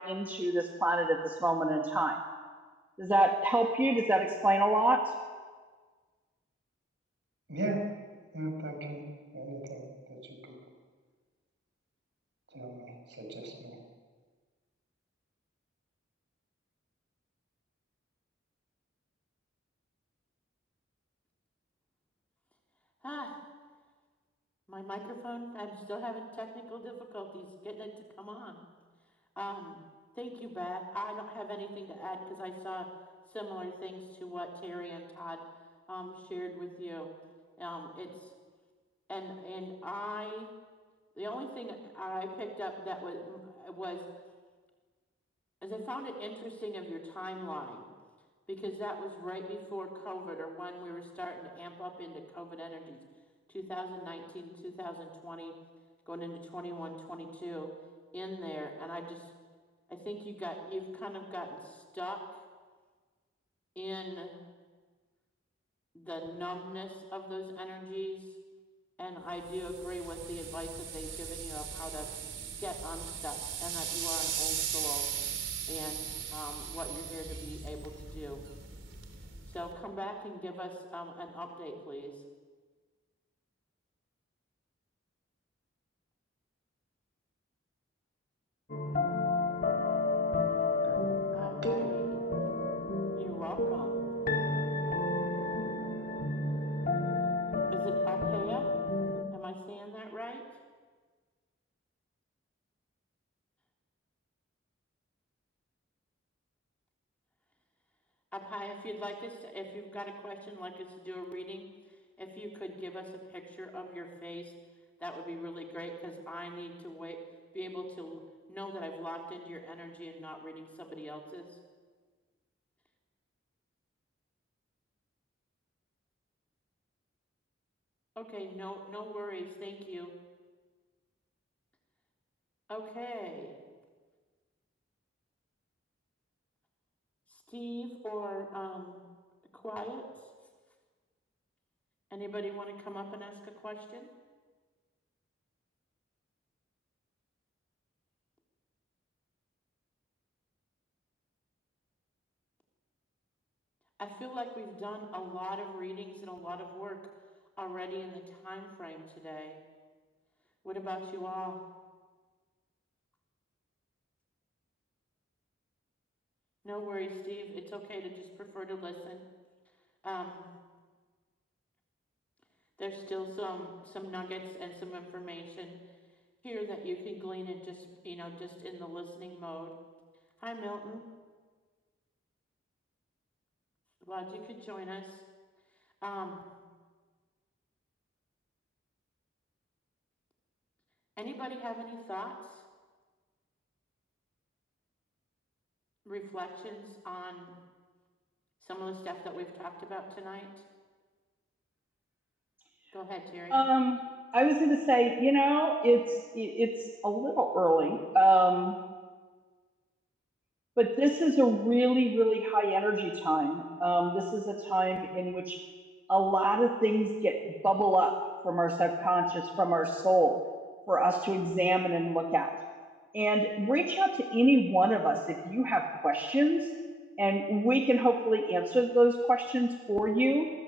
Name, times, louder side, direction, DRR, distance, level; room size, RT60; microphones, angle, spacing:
voice 1, 0.0-2.2 3.0-5.0 203.5-204.0 204.3-208.7 210.8-215.6 216.1-217.4 217.6-218.2 218.4-220.4 220.9-222.5 223.1-226.7 227.2-230.5, right 1 dB, 10° right, 1 dB, 1.7 m, -26 dB
voice 2, 7.5-7.9 8.3-9.0 9.3-10.5 12.5-13.8 90.8-91.9, right 1 dB, 65° right, 5 dB, 6.1 m, -38 dB
voice 3, 23.0-23.4 24.7-28.6 29.4-29.9 30.1-32.9 33.3-35.4 35.9-37.1 37.6-38.3 39.1-40.5 41.2-44.0 45.6-47.9 48.5-53.0 53.5-55.6 56.1-57.7 58.1-59.3 59.9-62.2 63.8-64.5 65.9-68.4 69.0-72.1 72.6-75.1 75.7-78.4 79.5-82.2 91.3-92.2 93.2-94.0 97.7-98.7 99.3-100.4 108.3-114.5 115.0-117.2 117.5-118.2 118.5-121.6 128.2-130.1 132.7-133.6 137.3-139.0 139.5-140.1 142.1-144.1 154.0-157.0 157.6-159.6 160.6-161.6 166.6-169.2 170.0-170.5 172.8-175.8 176.4-179.8 180.4-181.1 184.0-185.2 186.0-186.5 191.2-192.6 196.1-197.6 198.6-200.6 202.9-203.6, equal, 10° left, 0 dB, 3.7 m, -41 dB
sound 1, 69.5-79.7, right 8 dB, 85° right, 4.1 m, -38 dB
creepy score music - mozart - lacrimosa, 88.7-99.2, left 2 dB, 45° left, 2.0 m, -31 dB
29.5 x 22.5 x 8.1 m, 1.5 s
head